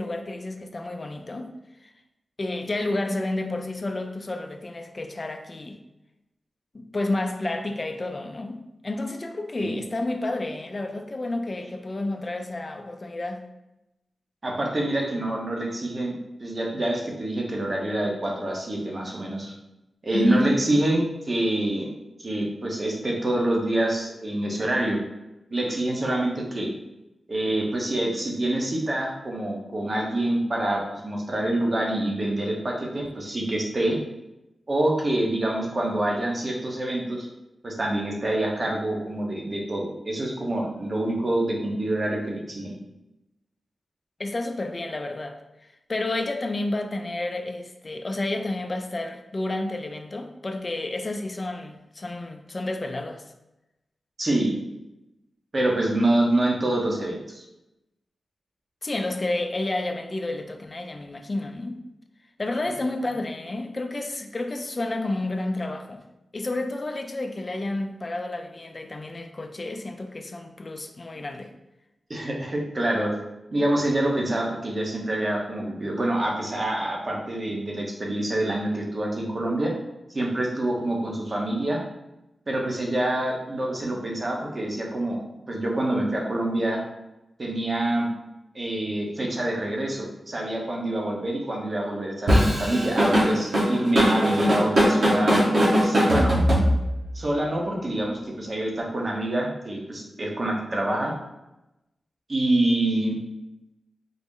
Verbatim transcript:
lugar que dices que está muy bonito. Eh, ya el lugar se vende por sí solo, tú solo le tienes que echar aquí pues más plática y todo, ¿no? Entonces yo creo que está muy padre, ¿eh? La verdad que bueno que, que puedo encontrar esa oportunidad. Aparte, mira que no, no le exigen, pues ya, ya ves que te dije que el horario era de cuatro a siete más o menos. Eh, no le Ujú. exigen que, que pues esté todos los días en ese horario. Le exigen solamente que, eh, pues si, si tienes cita como con alguien para pues, mostrar el lugar y vender el paquete, pues sí que esté. O que, digamos, cuando hayan ciertos eventos, pues también esté ahí a cargo como de, de todo. Eso es como lo único de cumplir horario que le exigen. Está súper bien, la verdad. Pero ella también va a tener, este, o sea, ella también va a estar durante el evento, porque esas sí son, son, son desveladas. Sí, pero pues no, no en todos los eventos. Sí, en los que ella haya vendido y le toquen a ella, me imagino, ¿no? La verdad está muy padre, ¿eh? Creo que es, creo que suena como un gran trabajo. Y sobre todo el hecho de que le hayan pagado la vivienda y también el coche, siento que es un plus muy grande. Claro, digamos, ella lo pensaba porque ella siempre había como vivido, bueno, a pesar, aparte de, de la experiencia del año que estuvo aquí en Colombia, siempre estuvo como con su familia, pero pues ella lo, se lo pensaba porque decía como, pues yo cuando me fui a Colombia tenía eh, fecha de regreso, sabía cuándo iba a volver y cuándo iba a volver a estar con mi familia. Ahora es irme a vivir a otra ciudad, pues, bueno, sola no, porque digamos que pues ahí va a estar con la amiga que pues es con la que trabaja y,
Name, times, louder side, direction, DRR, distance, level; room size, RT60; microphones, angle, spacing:
voice 1, 0.0-1.5 1.8-1.9 2.4-5.8 6.7-13.5 20.1-20.5 44.2-53.2 58.8-61.8 62.4-66.0 66.3-71.5, left 2 dB, 40° left, 5 dB, 0.3 m, -30 dB
voice 2, 14.4-16.2 16.4-19.5 20.0-21.9 22.2-25.0 25.5-26.7 27.3-34.0 34.7-37.3 37.6-42.8 54.2-54.5 55.5-57.4 72.1-73.2 73.5-79.7 80.1-81.8 82.5-85.2 85.5-86.8 87.4-88.1 88.5-95.4 95.8-96.4 97.1-101.1 102.3-103.2, right 1 dB, 40° right, -1 dB, 0.8 m, -26 dB
Drum kit / Drum, 92.3-97.1, equal, 75° right, 1.3 m, -20 dB
3.8 x 2.0 x 3.7 m, 0.94 s
wide cardioid pair, 75°, 0 cm